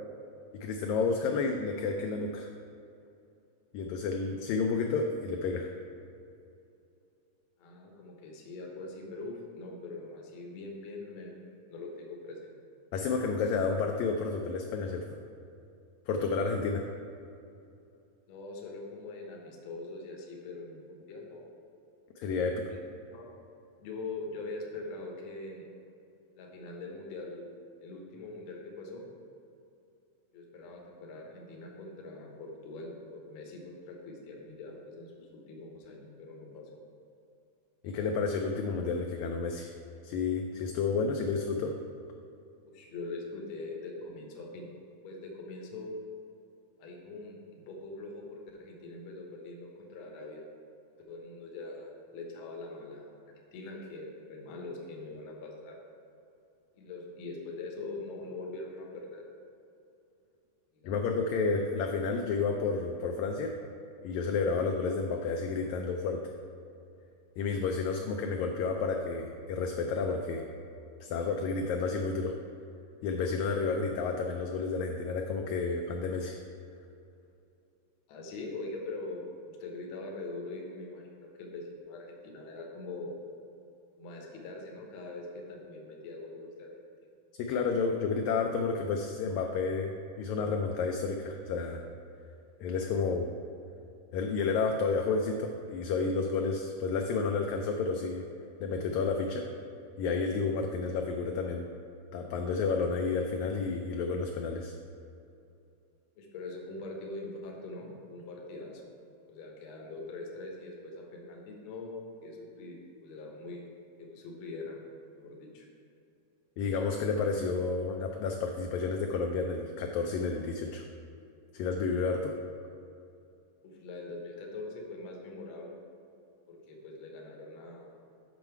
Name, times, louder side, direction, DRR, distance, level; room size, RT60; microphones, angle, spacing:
voice 1, 0.5-2.5 3.7-5.7 12.9-15.1 16.1-16.9 22.2-22.6 37.8-39.7 40.0-41.8 60.9-63.5 64.0-66.2 67.4-70.4 71.0-72.3 73.0-76.4 87.4-91.8 92.6-93.3 94.1-98.3 98.6-99.5 100.0-101.7 102.1-104.8 116.6-120.9 121.5-122.3, left 4 dB, 85° left, 3 dB, 1.6 m, -31 dB
voice 2, 7.6-12.5 18.3-21.5 22.4-22.8 23.1-23.3 23.8-25.6 26.3-27.4 27.8-29.1 30.3-36.8 42.7-44.7 45.0-46.0 46.8-50.4 51.1-53.2 53.5-55.8 56.7-59.2 60.7-61.2 78.1-79.3 79.6-83.2 84.0-86.8 106.2-108.9 109.2-113.6 114.0-114.8 115.1-115.7 123.6-125.7 126.5-128.0, left 2 dB, 65° left, 0 dB, 1.3 m, -43 dB
7.3 x 6.1 x 4.5 m, 2.6 s
omnidirectional pair, 3.7 m